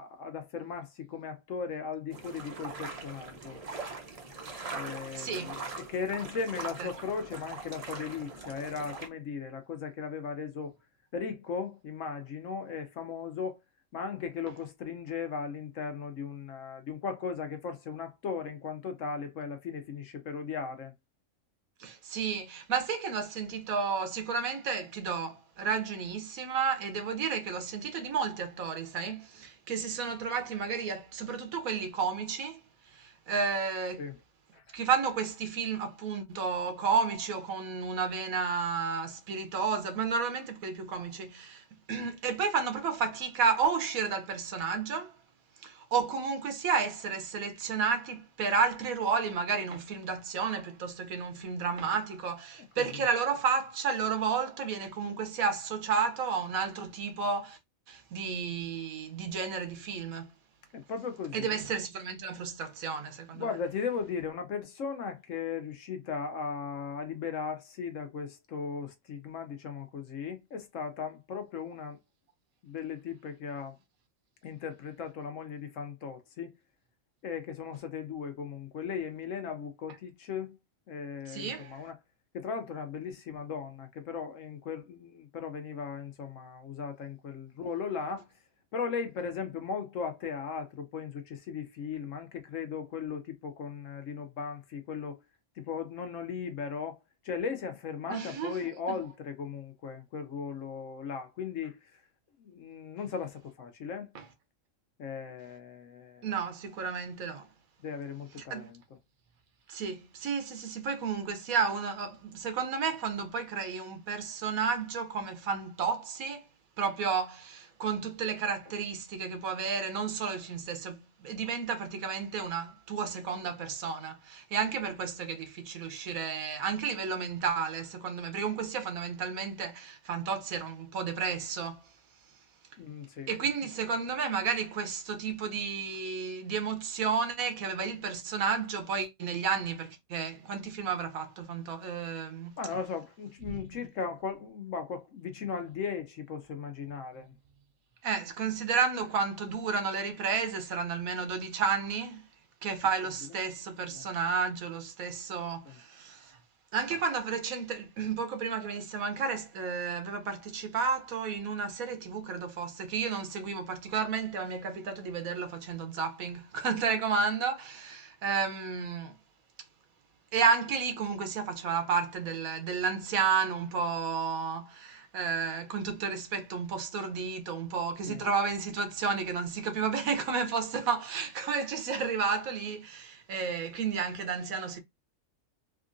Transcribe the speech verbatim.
ad affermarsi come attore al di fuori di quel personaggio, eh, sì. e che era insieme la sua croce ma anche la sua delizia, era, come dire, la cosa che l'aveva reso ricco, immagino, e famoso, ma anche che lo costringeva all'interno di un, uh, di un qualcosa che forse un attore in quanto tale poi alla fine finisce per odiare. Sì, ma sai che l'ho sentito, sicuramente ti do ragionissima e devo dire che l'ho sentito di molti attori, sai, che si sono trovati magari, a- soprattutto quelli comici, eh, Sì. che fanno questi film appunto comici o con una vena spiritosa, ma normalmente quelli più comici, e poi fanno proprio fatica o a uscire dal personaggio o comunque sia essere selezionati per altri ruoli, magari in un film d'azione piuttosto che in un film drammatico, perché la loro faccia, il loro volto viene comunque sia associato a un altro tipo di, di genere di film. È proprio E deve così. essere sicuramente una frustrazione, secondo me. Guarda, ti devo dire, una persona che è riuscita a, a liberarsi da questo stigma, diciamo così, è stata proprio una delle tipe che ha interpretato la moglie di Fantozzi, eh, che sono state due comunque. Lei è Milena Vukotic, eh, Sì? insomma, una, che tra l'altro è una bellissima donna, che però, in quel, però veniva insomma usata in quel ruolo là. Però lei, per esempio, molto a teatro, poi in successivi film, anche credo quello tipo con eh, Lino Banfi, quello tipo Nonno Libero, cioè lei si è affermata poi oltre comunque quel ruolo là, quindi mh, non sarà stato facile, eh, No, sicuramente no. deve avere molto Eh, talento. Sì, sì, sì, sì, sì, poi comunque sia uno, secondo me quando poi crei un personaggio come Fantozzi, proprio con tutte le caratteristiche che può avere, non solo il film stesso, e diventa praticamente una tua seconda persona. E anche per questo che è difficile uscire, anche a livello mentale, secondo me, perché comunque sia fondamentalmente Fantozzi era un po' depresso. Mm, sì. E quindi secondo me magari questo tipo di, di emozione che aveva il personaggio poi negli anni, perché quanti film avrà fatto Fanto- ehm, Ma non lo so, c- circa qual- bah, qual- vicino al dieci posso immaginare. eh, considerando quanto durano le riprese, saranno almeno dodici anni che fai lo Possibile? stesso Eh, personaggio, lo stesso... sì. Anche quando recente, poco prima che venisse a mancare, eh, aveva partecipato in una serie T V, credo fosse, che io non seguivo particolarmente, ma mi è capitato di vederlo facendo zapping col telecomando. Ehm, e anche lì comunque sia faceva la parte del- dell'anziano, un po', eh, con tutto il rispetto, un po' stordito, un po' che si Sì. trovava in situazioni che non si capiva bene come fossero, come ci sia arrivato lì. E quindi anche da anziano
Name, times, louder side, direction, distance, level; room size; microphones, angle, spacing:
voice 1, 0.0-3.6 4.7-10.7 11.1-13.6 13.9-20.9 34.0-34.2 34.5-34.8 52.6-53.0 60.7-61.6 63.3-72.0 72.6-73.8 74.4-76.5 77.2-80.6 80.9-82.0 82.3-88.3 88.7-95.2 95.6-97.0 97.2-102.0 102.4-104.1 105.0-106.3 107.8-108.8 132.8-133.3 142.6-147.3 153.9-154.1 155.6-155.8 178.0-178.3, left 6 dB, 65° left, 1.0 m, -37 dB
sound 1, 2.1-9.1, right 3 dB, 45° right, 0.5 m, -41 dB
voice 2, 5.2-5.6 21.8-32.6 33.0-34.0 34.7-45.1 45.6-57.6 57.9-60.3 61.3-63.4 81.3-81.8 98.1-98.5 98.9-99.0 106.2-107.5 108.5-108.7 109.7-116.5 116.8-131.8 133.3-142.6 143.5-143.6 148.0-152.3 152.6-156.3 156.7-169.1 170.3-184.8, right 5 dB, 75° right, 1.2 m, -32 dB
3.6 x 2.5 x 2.5 m
omnidirectional pair, 1.5 m